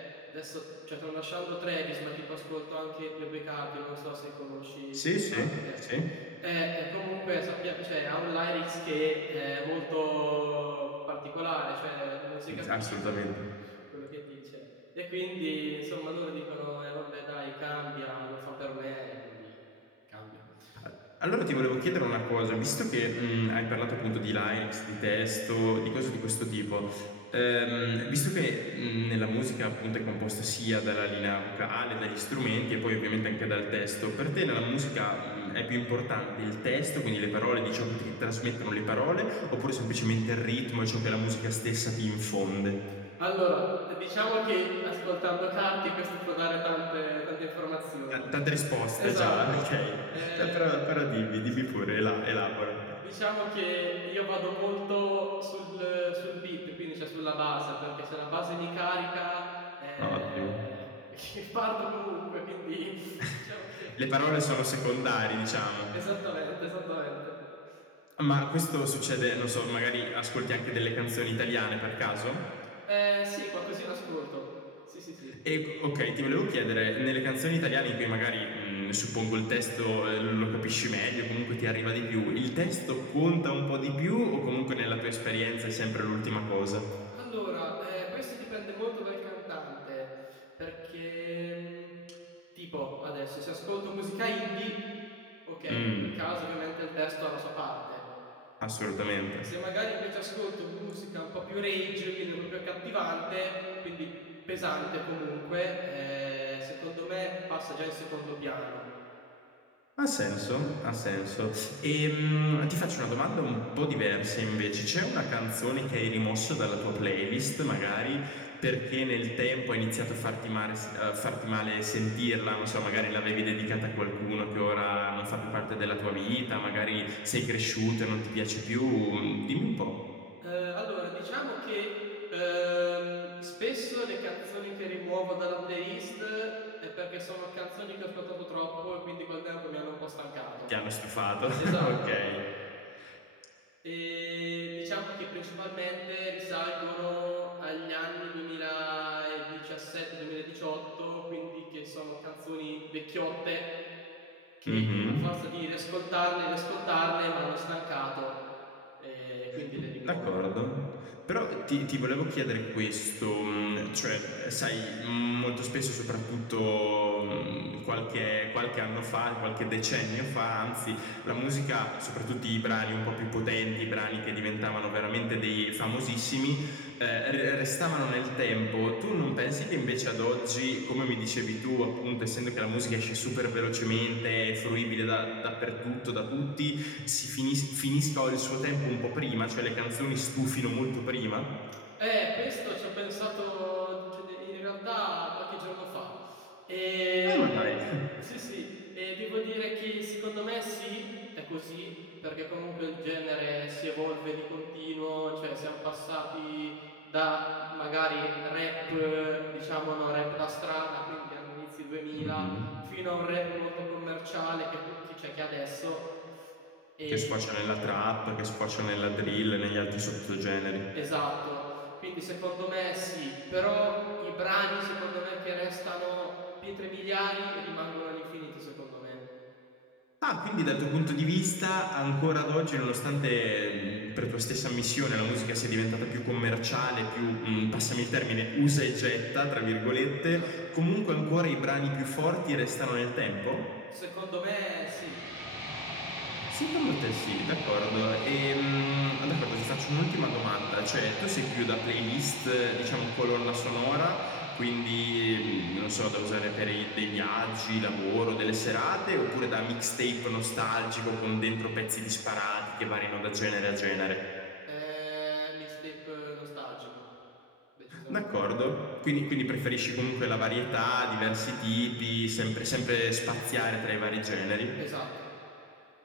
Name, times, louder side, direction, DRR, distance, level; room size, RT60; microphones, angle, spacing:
voice 1, 0.3-5.0 5.3-5.8 6.4-13.2 13.9-14.6 14.9-19.5 20.1-20.8 43.2-48.3 49.0-49.6 50.1-50.6 51.9-52.0 53.0-59.4 59.8-60.9 61.1-63.2 63.5-63.9 65.9-67.2 72.9-74.4 74.9-75.3 87.1-90.0 90.3-91.9 92.5-94.7 95.5-98.0 99.5-104.1 104.5-108.8 130.4-131.9 132.3-136.5 136.8-140.7 141.6-142.2 143.8-153.6 154.6-158.3 159.0-160.3 192.0-197.5 198.2-198.7 198.9-201.0 201.5-201.9 202.2-206.7 207.1-207.4 207.7-212.4 212.8-216.0 217.0-217.4 220.9-221.6 222.0-226.3 226.6-229.2 240.2-240.5 244.0-245.2 264.7-267.0 267.8-268.3 274.8-275.2, right 1 dB, 65° right, -4 dB, 3.3 m, -34 dB
voice 2, 4.9-5.5 5.9-6.1 12.5-13.4 20.8-20.9 21.2-42.8 48.1-52.8 60.0-60.6 63.2-65.9 68.2-72.4 75.3-86.9 95.6-96.1 98.6-99.5 110.0-129.9 140.7-142.4 143.0-143.2 154.6-155.2 159.7-191.5 197.2-198.0 212.2-212.7 217.1-220.8 230.2-243.7 246.2-264.2 267.9-274.8, left 1 dB, 60° left, 2 dB, 1.5 m, -30 dB
sound 1, 244.8-262.8, equal, 20° right, 3.9 m, -40 dB
25.5 x 14.0 x 3.6 m, 2.7 s
head